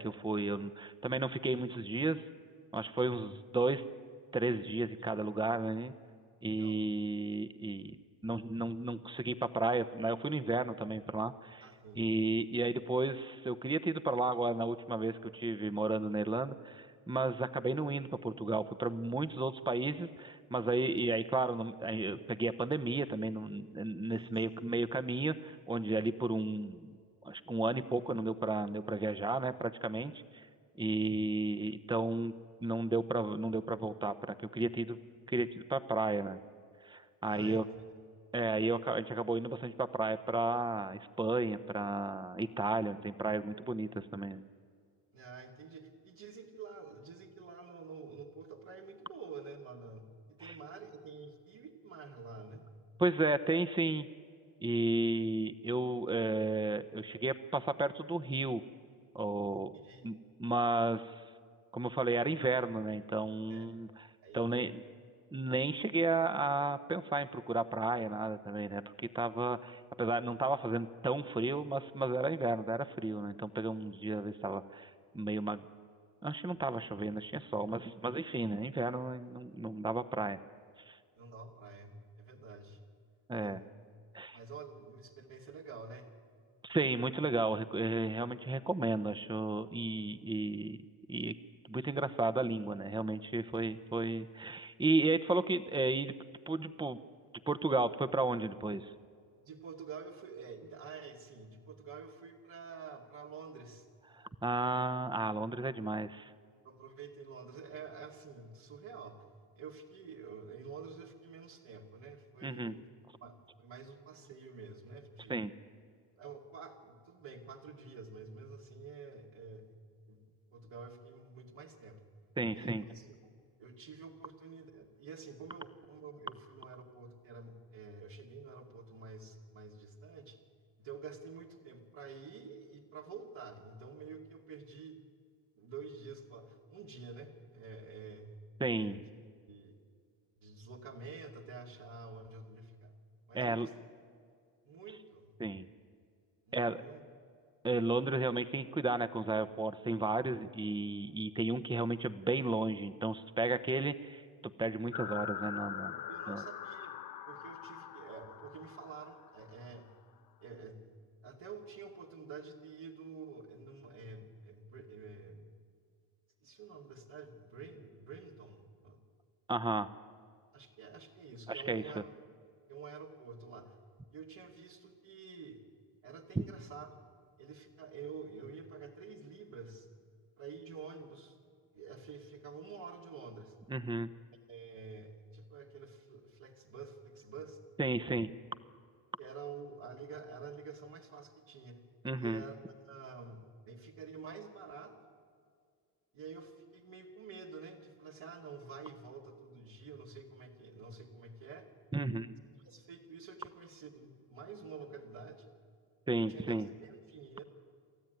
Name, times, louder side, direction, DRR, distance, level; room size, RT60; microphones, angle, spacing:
voice 1, 0.0-2.2 2.7-3.8 4.3-5.9 6.4-8.0 8.2-11.7 12.0-26.9 27.2-30.5 30.8-32.3 32.6-35.0 35.3-36.4 36.8-37.6 38.3-44.4 50.4-50.6 53.0-54.0 54.6-58.6 59.1-59.7 60.0-61.2 61.7-63.9 64.3-64.8 65.3-68.8 69.1-75.6 76.2-80.4 80.9-81.0 83.3-83.6 84.1-84.4 86.6-90.8 91.1-91.3 91.7-96.1 96.5-97.0 97.5-98.9 104.1-106.3 112.4-112.7 115.3-115.5 122.4-122.8 138.6-139.0 143.3-143.7 145.4-145.7 146.5-146.8 147.6-154.2 154.6-156.0 156.3-156.4 169.5-169.9 171.5-171.8 176.3-176.4 183.7-184.1 187.8-188.3 192.0-192.4 201.9-202.3 206.1-206.7, right 2 dB, 10° right, 13 dB, 1.0 m, -33 dB
voice 2, 6.5-6.8 11.6-12.1 24.1-24.6 37.2-37.8 45.1-52.6 55.2-55.3 59.5-60.1 63.5-63.7 64.2-64.6 81.2-82.8 83.4-83.7 84.3-86.1 99.4-103.9 106.6-109.2 109.5-112.8 113.2-115.4 116.2-119.7 120.1-122.0 122.5-123.3 123.6-130.4 130.8-135.0 135.6-138.3 138.7-139.0 139.5-139.8 140.4-142.9 143.3-143.7 144.6-145.4 146.5-147.0 156.1-156.9 157.3-159.9 160.4-161.0 161.2-165.5 166.4-169.0 170.5-172.1 172.7-173.8 174.1-175.6 176.0-176.9 177.4-179.9 180.4-181.4 181.7-183.6 184.5-187.6 189.2-191.8 192.2-194.9 196.1-201.7 202.6-205.5 206.2-207.4, right 5 dB, 65° right, -2 dB, 2.6 m, -49 dB
sound 1, 154.9-159.7, left 11 dB, 45° left, 0.8 m, -43 dB
29.0 x 13.5 x 9.3 m, 2.1 s
supercardioid pair, 80°, 49 cm